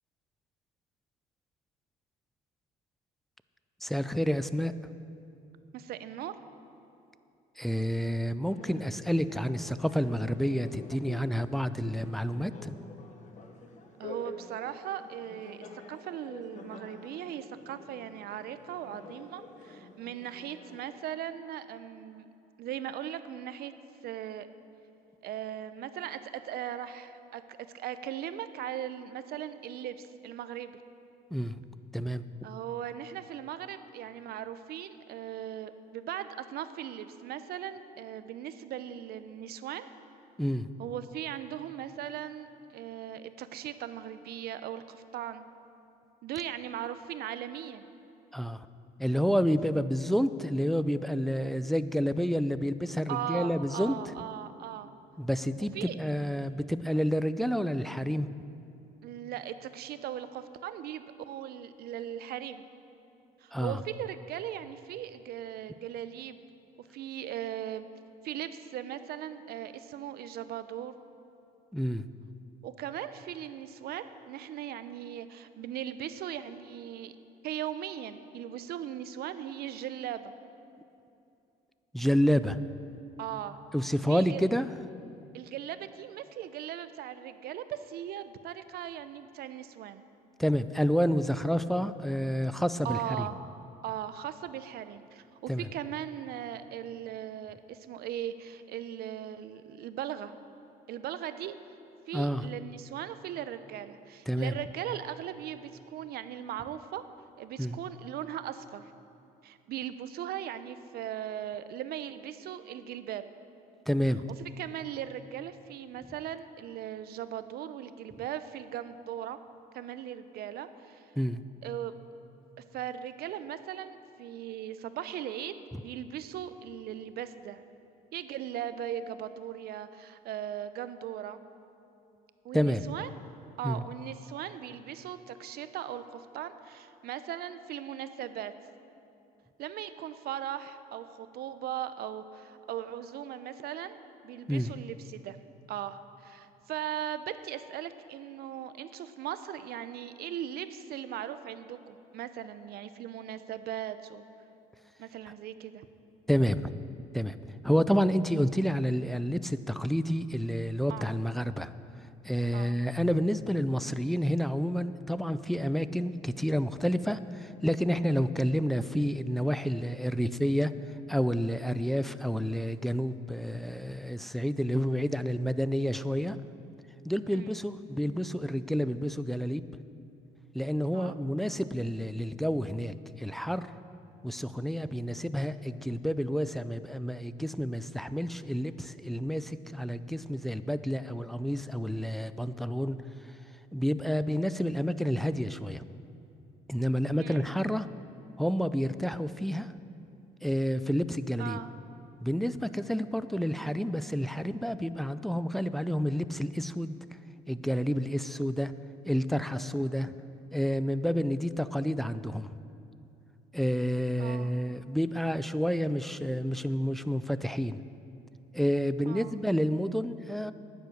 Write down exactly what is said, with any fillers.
مساء الخير يا أسماء. مساء النور. آه ممكن أسألك عن الثقافة المغربية، تديني عنها بعض المعلومات؟ هو بصراحة آه، الثقافة المغربية هي ثقافة يعني عريقة وعظيمة من ناحية مثلا أم، زي ما أقول لك من ناحية آه، آه، مثلا أت أت آه، راح أك- أت- أكلمك على ال- مثلا اللبس المغربي. امم تمام. هو نحن في المغرب يعني معروفين آه، ببعض أصناف اللبس مثلا آه، بالنسبة للنسوان. امم هو في عندهم مثلا آه، التقشيطة المغربية أو القفطان، دول يعني معروفين عالميا. اه اللي هو بيبقى بالزونت، اللي هو بيبقى ال- زي الجلابية اللي بيلبسها الرجالة اه بالزونت. اه اه اه. بس دي وفي بتبقى بتبقى للرجالة ولا للحريم؟ لا، التقشيطة والقفطان بيبقوا ل- للحريم. هو اه. في الرجالة يعني في ج- جلاليب، وفي آه في لبس مثلا آه اسمه الجبادور. امم وكمان في للنسوان نحن يعني بنلبسه يعني كيوميا يلبسوه النسوان، هي الجلابة. جلابة. اه. اوصفها لي هي كده. الجلابة دي مثل الجلابة بتاع الرجالة، بس هي بطريقة يعني بتاع النسوان. تمام، ألوان وزخرفة آه خاصة بالحريم. اه اه، خاصة بالحريم. وفي تمام. كمان آه، ال اسمه ايه، ال- البلغة. البلغة دي في اه. للنسوان وفي للرجالة. تمام. للرجالة الأغلبية بتكون يعني المعروفة مم. بتكون لونها أصفر، بيلبسوها يعني في لما يلبسوا الجلباب. تمام. وفي كمان للرجالة في مثلا الجبادور والجلباب، في القنطورة كمان للرجالة. مم. أه، فالرجالة مثلا في صباح العيد بيلبسوا اللباس ده، يا جلابة يا جبادور يا أه، قنطورة. تمام. والنسوان اه مم. والنسوان بيلبسوا التكشيطة أو القفطان مثلا في المناسبات، لما يكون فرح أو خطوبة أو أو عزومة مثلا بيلبسوا مم. اللبس ده. اه. فبدي أسألك إنه أنتوا في مصر يعني إيه اللبس المعروف عندكم مثلا يعني في المناسبات ومثلا زي كده؟ تمام. تمام. هو طبعا انت قلت لي على ال- اللبس التقليدي اللي اللي هو بتاع اه المغاربه. اه آه، انا بالنسبه للمصريين هنا عموما طبعا في اماكن كتيره مختلفه، لكن احنا لو اتكلمنا في النواحي ال- الريفيه او الارياف او الجنوب، آه، الصعيد اللي هو بعيد عن المدنيه شويه، دول امم بيلبسوا بيلبسوا الرجاله بيلبسوا جلاليب، لأن هو اه مناسب لل- للجو هناك الحر والسخونية، بيناسبها الجلباب الواسع، ما يبقى ما الجسم ما يستحملش اللبس الماسك على الجسم زي البدلة أو القميص أو البنطلون، بيبقى بيناسب الأماكن الهادية شوية. إنما الأماكن امم الحارة هم بيرتاحوا فيها آه، في اللبس الجلاليب. اه بالنسبة كذلك برضو للحريم، بس الحريم بقى بيبقى عندهم غالب عليهم اللبس الأسود، الجلاليب السوداء، الطرحة السوداء، آه، من باب إن دي تقاليد عندهم. اه آه، بيبقى شوية مش مش مش منفتحين. آه، اه بالنسبة للمدن،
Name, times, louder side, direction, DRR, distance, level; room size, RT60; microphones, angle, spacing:
voice 1, 3.8-4.7 7.6-12.8 31.3-31.6 31.9-32.2 40.4-40.7 48.3-48.7 49.0-54.0 55.2-58.3 63.5-63.8 71.7-72.0 81.9-82.6 83.7-84.7 90.4-93.3 95.5-95.7 102.1-102.5 104.3-104.5 107.6-107.8 113.9-114.2 121.2-121.4 132.5-132.8 133.6-133.8 144.5-144.7 156.3-156.7 157.1-157.4 157.6-161.7 162.2-170.7 171.1-176.4 177.0-179.6 180.5-183.7 184.2-193.0 193.7-195.8 196.7-197.9 198.4-199.7 200.4-201.6 202.2-207.0 207.5-208.7 209.1-210.2 210.5-212.5 213.5-217.8 218.5-220.5, equal, ahead, 12 dB, 0.3 m, -29 dB
voice 2, 5.7-6.4 14.0-22.3 22.6-23.7 24.0-24.5 25.2-30.8 32.4-39.9 40.8-45.4 46.2-47.9 53.1-54.9 55.7-56.0 59.0-62.7 63.4-66.4 66.8-67.9 68.2-70.9 72.6-77.1 77.4-80.3 83.2-83.6 84.1-84.4 85.3-90.0 92.8-93.5 93.8-100.3 100.9-101.6 102.1-107.0 107.4-108.9 109.4-113.2 114.4-119.4 119.7-121.1 121.6-121.9 122.7-127.6 128.1-131.4 132.4-133.1 133.6-138.5 139.6-145.4 145.7-154.2 155.0-155.9 160.9-161.1 162.5-162.8 177.3-177.6 180.9-181.2 197.2-197.5 201.4-201.7 214.2-214.5 219.0-219.4, right 11 dB, 65° right, 12 dB, 0.6 m, -39 dB
sound 1, 8.4-20.8, left 3 dB, 45° left, 1.2 m, -48 dB
9.7 x 9.4 x 6.5 m, 2.7 s
cardioid pair, 110°, 17 cm